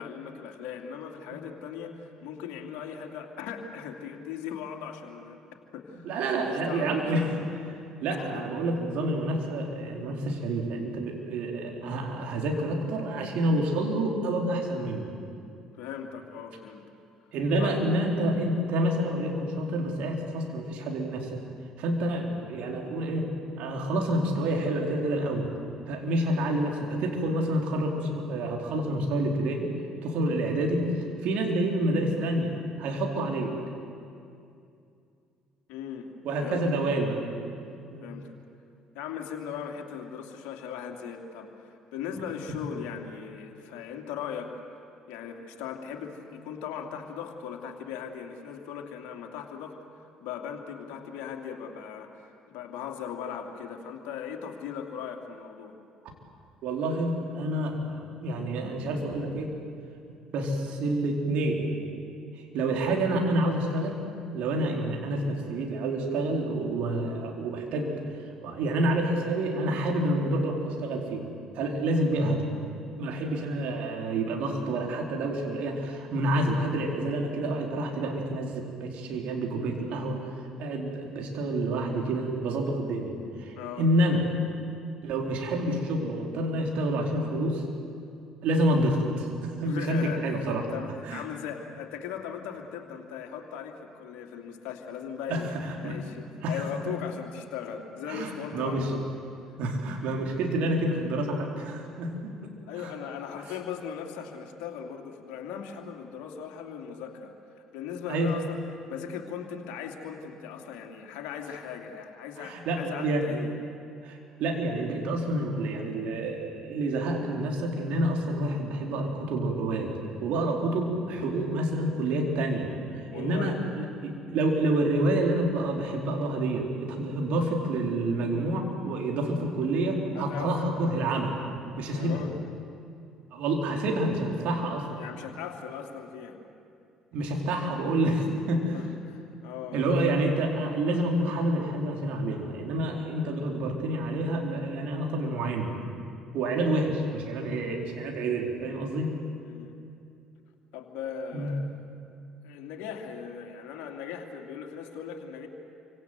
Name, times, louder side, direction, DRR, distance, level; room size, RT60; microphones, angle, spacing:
voice 1, 0.0-5.4 5.7-7.2 8.1-8.4 15.8-16.8 17.6-17.8 35.7-36.1 36.4-36.8 38.0-38.3 38.9-44.6 45.1-49.8 50.2-55.8 83.5-83.9 89.6-95.5 95.8-99.2 102.7-107.3 107.7-108.6 108.9-113.6 121.2-121.5 123.1-123.6 130.1-130.5 131.9-132.4 135.0-136.4 138.7-139.8 149.4-149.8 150.7-151.7 152.4-155.5, left 7 dB, 65° left, 2 dB, 2.8 m, -38 dB
voice 2, 6.0-7.3 8.0-15.1 17.3-21.4 21.8-23.3 23.6-25.5 25.9-29.7 30.0-30.9 31.2-32.5 32.8-33.5 36.2-37.2 37.9-38.1 56.6-59.5 60.3-61.6 62.5-64.1 64.3-67.9 68.4-71.3 71.5-72.4 73.0-80.2 80.6-83.1 83.4-84.2 85.0-87.6 88.4-90.7 91.0-91.2 95.3-96.0 96.4-96.9 98.1-98.9 99.6-102.3 102.8-102.9 108.1-108.3 112.4-113.3 114.0-119.9 120.2-122.7 123.1-131.3 131.8-132.2 133.3-135.0 137.1-138.8 139.7-145.7 146.3-149.1 151.3-151.5, right 1 dB, 60° right, 1 dB, 4.4 m, -28 dB
28.0 x 25.5 x 8.2 m, 2.4 s
figure-of-eight pair, 55°, 2 cm